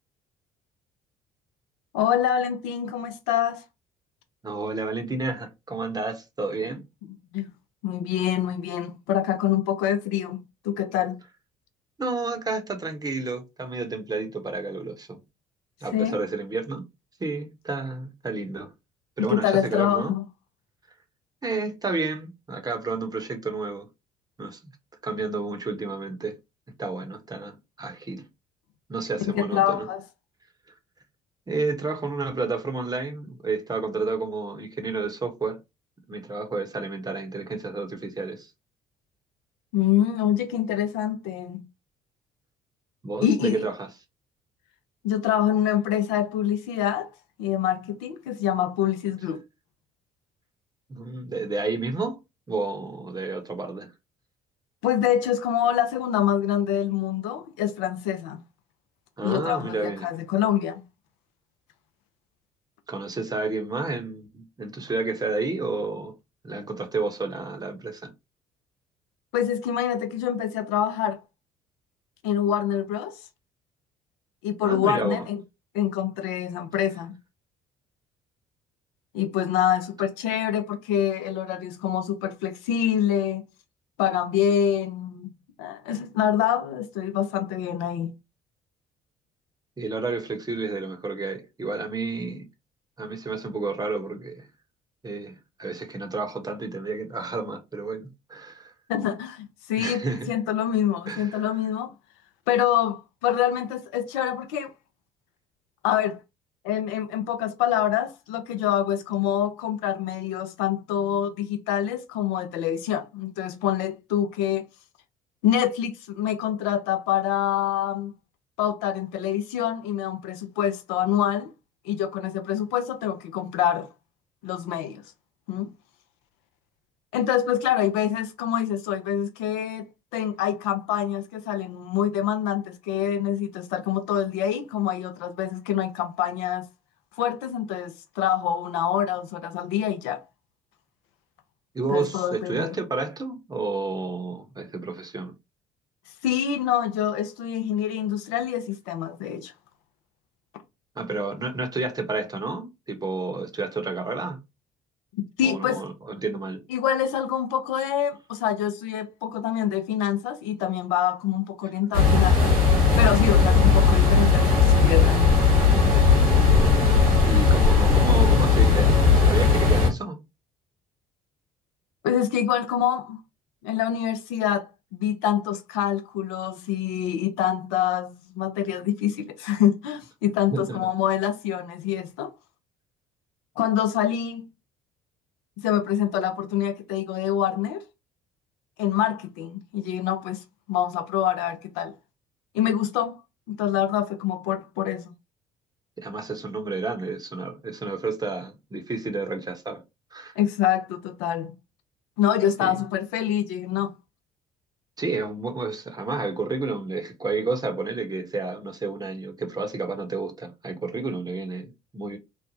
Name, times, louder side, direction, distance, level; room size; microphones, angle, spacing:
voice 1, 1.9-3.6 7.3-7.5 7.8-10.4 10.6-11.2 15.9-16.2 19.2-20.2 29.3-30.0 39.7-41.7 43.2-43.6 45.0-47.1 47.4-49.4 54.8-58.4 59.2-60.8 69.3-71.2 72.2-73.1 74.4-75.4 75.7-77.1 79.1-83.4 84.0-85.3 85.6-88.1 98.9-101.9 102.5-104.7 105.8-106.2 106.6-114.6 115.4-118.1 118.6-121.5 121.9-123.9 124.4-125.0 125.5-125.7 127.1-129.9 130.1-136.7 137.2-140.2 141.9-142.8 146.2-149.5 155.1-155.8 156.7-162.6 163.0-165.4 172.0-173.2 173.6-182.3 183.6-184.5 185.6-187.8 188.8-190.4 190.7-191.9 192.5-193.1 193.5-195.1 200.4-201.5 202.2-203.9, left 10 dB, 70° left, 0.5 m, -26 dB
voice 2, 4.4-6.9 12.0-15.2 15.8-16.8 17.2-18.7 19.2-20.1 21.4-23.9 24.4-24.7 25.0-26.3 26.8-28.3 28.9-29.9 31.5-35.6 36.1-38.5 43.0-43.9 50.9-52.2 52.5-53.9 59.2-60.1 62.9-66.1 66.4-68.1 74.6-75.2 89.8-92.4 93.0-94.5 95.0-98.7 99.8-100.3 101.1-101.4 141.7-145.3 151.0-154.4 155.4-156.6 167.2-170.2 180.5-180.8 196.0-199.8 200.1-200.3 202.6-202.7 205.0-212.2, right 3 dB, 20° right, 0.8 m, -30 dB
Computer data center, 161.9-169.9, left 5 dB, 90° right, 1.4 m, -17 dB
3.1 x 2.1 x 2.6 m
figure-of-eight pair, 50°, 18 cm